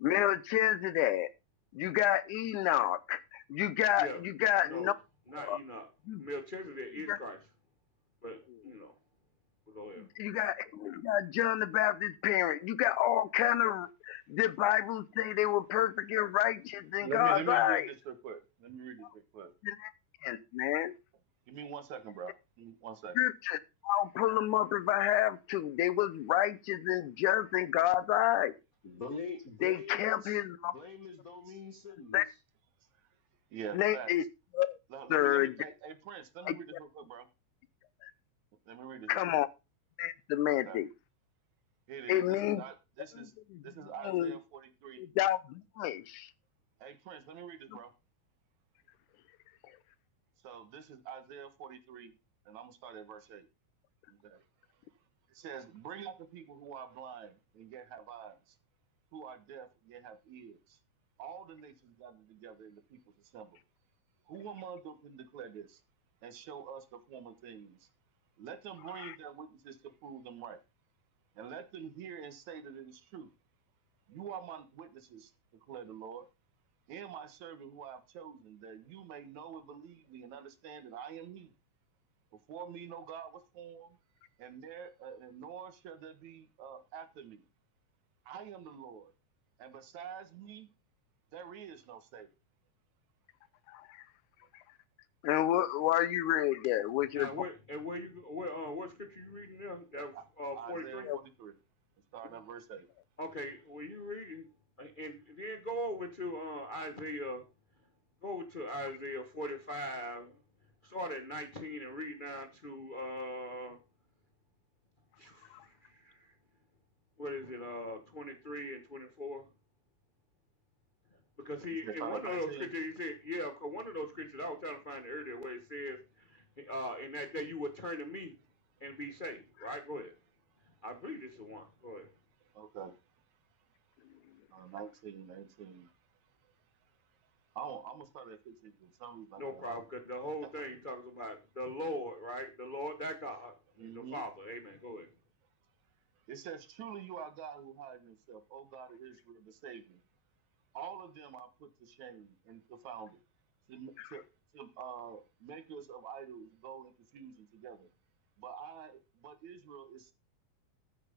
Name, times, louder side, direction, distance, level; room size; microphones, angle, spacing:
voice 1, 0.0-1.3 1.7-4.9 5.4-5.6 6.1-6.2 7.1-7.2 10.0-17.9 19.6-19.9 20.2-20.9 23.2-23.6 23.8-28.5 29.6-30.7 32.1-32.2 33.7-34.2 34.5-34.8 35.1-35.6 36.5-36.8 38.0-38.1 39.1-39.5 40.0-40.9 42.1-42.6 43.5-43.6 44.0-44.4 45.0-46.3 69.0-69.1 93.7-94.0 95.2-97.3 101.0-101.2 115.5-115.6, left 14 dB, 85° left, 2.3 m, -29 dB
voice 2, 4.6-4.9 5.3-5.9 6.2-7.4 8.2-8.9 9.7-10.0 97.1-101.1 103.2-104.5 104.8-107.4 108.2-110.4 110.8-113.8 115.2-116.3 117.2-119.4 121.4-128.4 128.8-130.1 130.8-132.1 139.4-145.1, left 1 dB, 65° left, 0.5 m, -41 dB
voice 3, 17.0-19.5 21.5-23.2 31.5-31.6 33.5-34.1 34.9-37.3 38.7-39.4 40.5-40.8 41.9-43.3 43.6-45.0 46.8-47.9 50.4-52.2 52.5-53.5 54.2-54.4 55.3-58.6 59.1-60.8 61.2-63.6 64.3-65.8 66.2-67.9 68.4-70.6 71.4-73.3 74.1-75.3 75.6-76.3 76.9-81.5 82.3-84.0 84.4-87.4 88.3-89.1 89.6-90.7 91.3-92.3 99.9-100.2 100.5-101.6 102.1-102.9 121.8-122.7 128.8-128.9 132.4-133.0 134.5-135.9 136.4-136.5 137.5-139.8 140.4-140.5 143.8-144.2 146.3-150.0 150.7-153.2 153.7-154.3 154.5-157.9 158.4-160.1, right 7 dB, 70° right, 2.8 m, -46 dB
voice 4, 28.8-30.4 30.6-32.2, left 5 dB, 50° left, 1.0 m, -43 dB
14.0 x 7.5 x 5.3 m
omnidirectional pair, 3.4 m